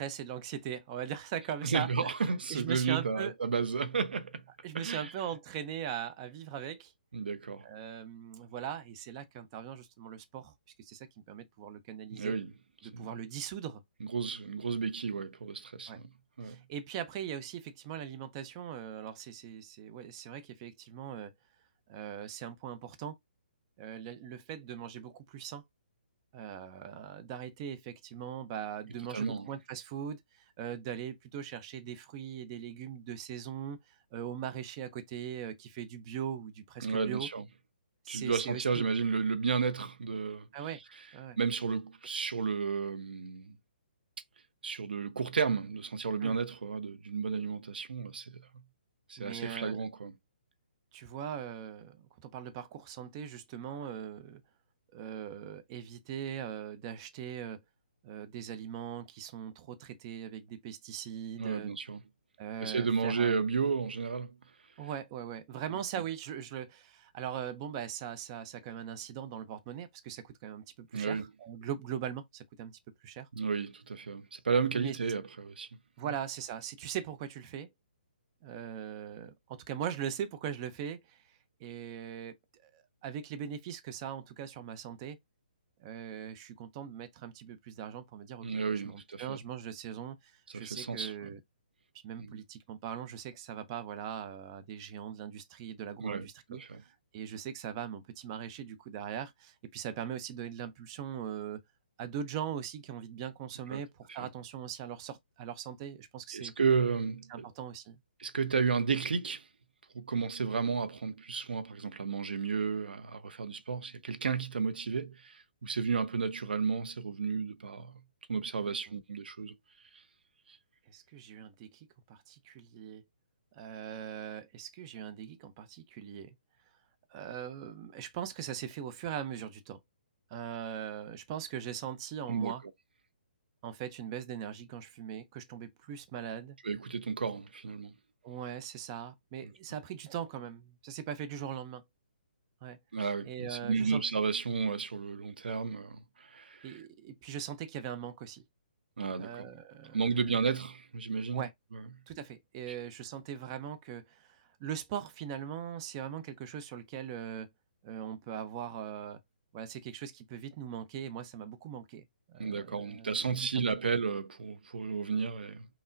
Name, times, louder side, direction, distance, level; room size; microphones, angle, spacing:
voice 1, 0.0-3.3 4.6-6.9 7.6-12.4 12.8-13.8 15.9-16.0 16.4-21.3 21.9-23.2 23.8-25.6 26.3-37.3 38.0-38.9 40.5-40.8 41.1-41.4 46.2-46.4 49.2-49.8 50.9-54.4 54.9-57.6 58.0-61.7 62.4-63.3 64.8-73.3 74.7-75.0 76.0-77.7 78.4-85.2 85.8-91.4 92.0-101.6 102.0-106.5 107.3-108.0 118.6-118.9 120.9-123.0 123.5-126.4 127.1-129.8 130.3-132.6 133.6-136.6 138.2-141.8 142.6-142.8 143.2-144.0 146.6-148.4 149.2-150.3 151.3-151.5 152.1-157.5 157.8-159.2 159.5-163.5, right 9 dB, 30° right, 0.6 m, -40 dB
voice 2, 1.6-4.4 4.7-5.1 7.1-7.7 12.1-12.5 12.9-13.1 14.1-16.1 16.4-16.6 29.1-29.5 36.8-37.4 38.1-40.5 41.4-43.5 44.6-48.5 49.1-50.1 61.4-62.0 62.6-64.4 70.9-71.3 73.3-75.7 88.4-89.4 90.5-91.3 92.2-92.4 96.0-96.8 103.7-103.8 104.2-104.3 106.3-107.4 108.2-109.5 109.9-118.0 118.3-119.5 119.9-120.0 120.5-120.6 132.3-132.5 136.6-138.0 142.9-146.8 149.0-149.5 149.9-151.4 151.7-151.8 162.4-165.7, right 5 dB, 75° right, 0.5 m, -32 dB
5.5 x 2.1 x 2.5 m
hypercardioid pair, 140°, 5 cm